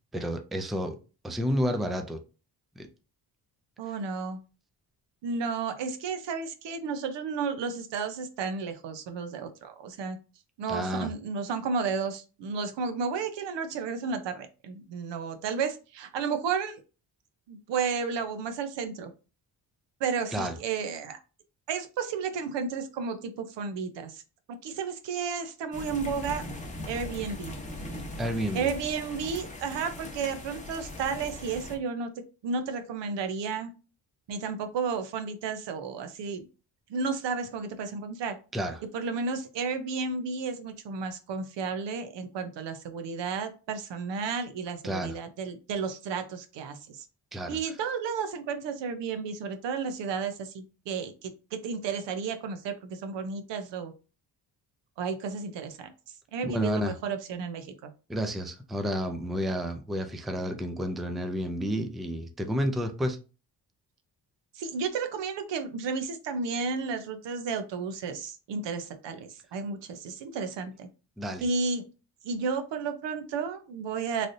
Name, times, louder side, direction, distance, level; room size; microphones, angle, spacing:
voice 1, 0.1-1.0 1.2-2.2 2.8-2.9 10.7-11.1 20.3-20.5 28.2-28.7 38.5-38.8 44.8-45.2 47.3-47.6 56.4-56.9 58.1-63.2 71.2-71.4, equal, ahead, 0.4 m, -30 dB
voice 2, 3.8-4.4 5.2-10.2 10.6-16.8 17.5-19.1 20.0-21.2 21.7-24.2 24.5-26.4 26.9-27.5 28.5-32.1 32.4-33.7 34.3-36.4 36.9-38.4 38.9-47.1 47.5-53.9 55.0-55.9 56.3-57.9 64.5-70.9 71.4-71.8 72.2-74.3, right 5 dB, 80° right, 0.7 m, -32 dB
sound 1, 25.7-31.8, left 1 dB, 15° left, 0.8 m, -40 dB
3.3 x 2.6 x 2.6 m
cardioid pair, 95°, 43 cm